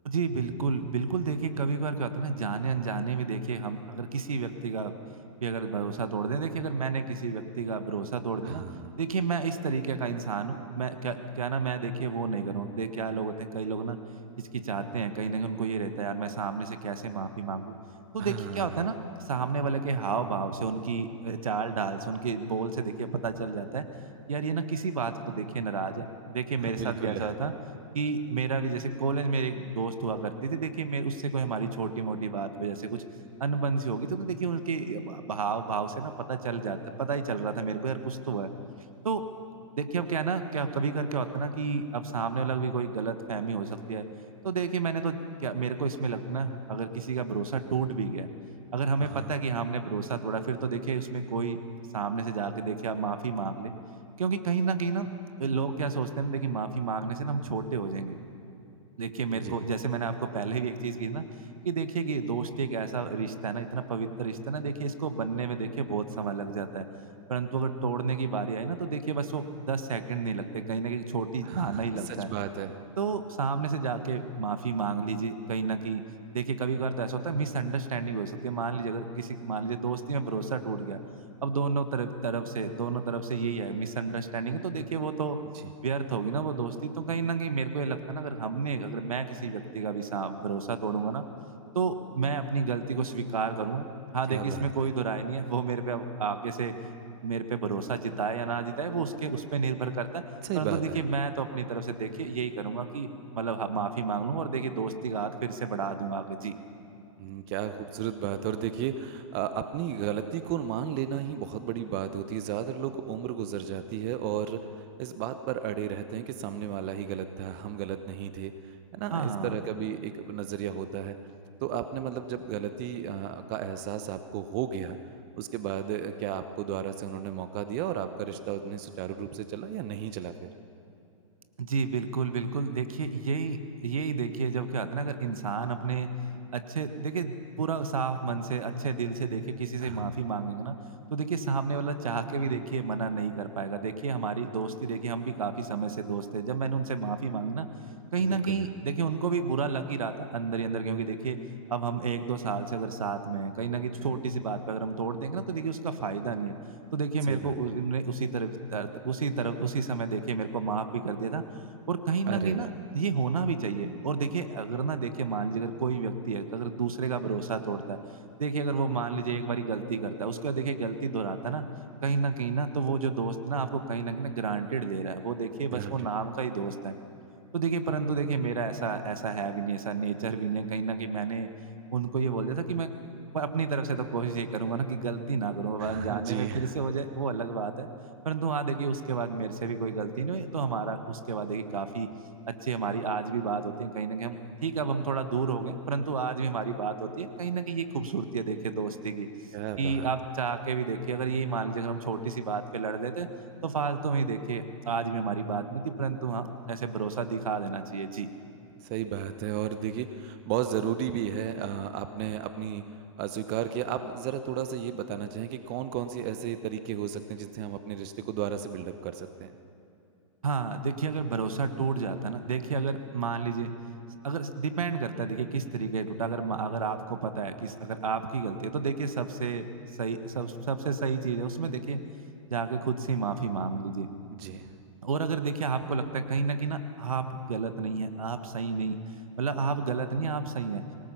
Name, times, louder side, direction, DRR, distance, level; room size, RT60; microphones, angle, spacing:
voice 1, 0.0-4.9 5.4-8.6 9.0-14.0 14.4-17.8 18.1-23.8 24.3-27.5 27.9-33.0 33.4-38.5 39.0-39.2 39.8-44.1 44.4-48.3 48.7-51.6 51.9-53.7 54.2-55.1 55.4-58.2 59.0-61.2 61.6-66.8 67.3-72.3 73.0-76.0 76.3-81.0 81.4-85.4 85.8-91.2 91.7-93.9 94.1-96.7 97.2-100.2 100.5-103.1 103.3-106.5 119.1-119.6 131.6-136.1 136.5-140.8 141.1-147.7 148.1-151.4 151.7-156.5 156.9-161.4 161.9-168.0 168.4-171.7 172.0-176.9 177.5-181.5 181.9-182.9 183.3-187.9 188.2-192.1 192.5-199.3 199.8-203.3 203.6-208.3 220.4-223.7 224.2-229.7 230.0-232.0 232.5-234.1 235.0-239.0 239.4-240.8, right 5 dB, 80° right, 9 dB, 1.3 m, -30 dB
voice 2, 8.4-9.0 18.2-18.7 26.6-27.3 49.0-49.3 59.4-59.6 71.4-72.7 94.3-94.7 100.4-101.0 107.2-121.1 121.6-125.0 125.4-130.5 139.8-140.1 148.2-148.7 157.3-157.5 162.3-162.7 175.6-176.1 185.8-186.7 199.5-200.1 208.8-219.5 234.3-234.7, right 10 dB, 40° right, 10 dB, 1.0 m, -34 dB
25.5 x 19.0 x 5.6 m, 2.7 s
hypercardioid pair, 110°, 18 cm